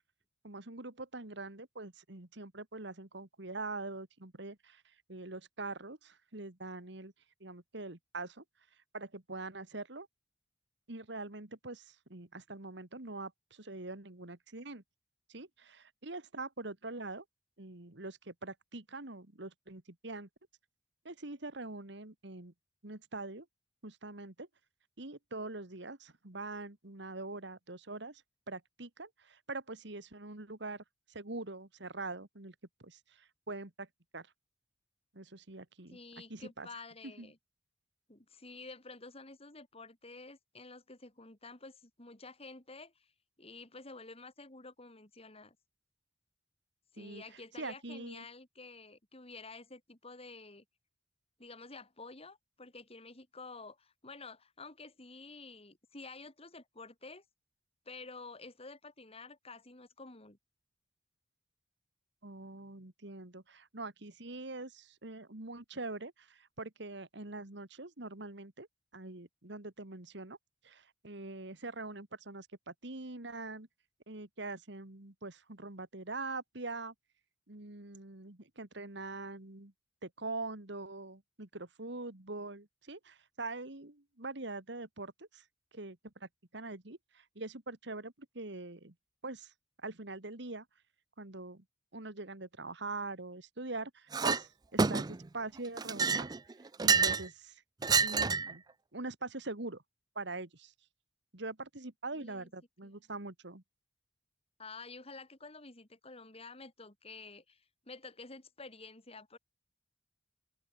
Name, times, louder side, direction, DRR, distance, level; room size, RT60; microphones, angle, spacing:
voice 1, 0.4-7.1 7.4-8.4 8.9-10.1 10.9-14.8 15.3-17.2 17.6-20.3 21.0-22.5 22.8-23.5 23.8-24.5 25.0-32.5 32.8-33.9 34.1-34.3 35.1-36.0 36.3-36.7 37.2-37.3 47.0-48.3 62.2-68.7 68.9-70.4 70.6-73.7 74.1-76.9 77.5-79.7 80.0-85.4 85.7-88.9 89.2-89.5 89.8-90.7 91.2-91.6 91.9-96.3 96.6-97.6 98.0-98.6 98.9-99.8 100.2-100.7 101.3-103.6, right 3 dB, 70° right, 2.3 m, -43 dB
voice 2, 35.9-37.4 38.1-43.1 43.4-45.6 46.9-50.6 51.4-57.2 57.8-60.4 102.1-102.5 102.8-102.9 104.6-109.4, left 3 dB, 35° left, 3.2 m, -50 dB
Chink clink, 94.1-94.4 94.8-95.3 95.8-97.3 97.8-98.5, right 5 dB, 20° right, 0.4 m, -28 dB
open air
head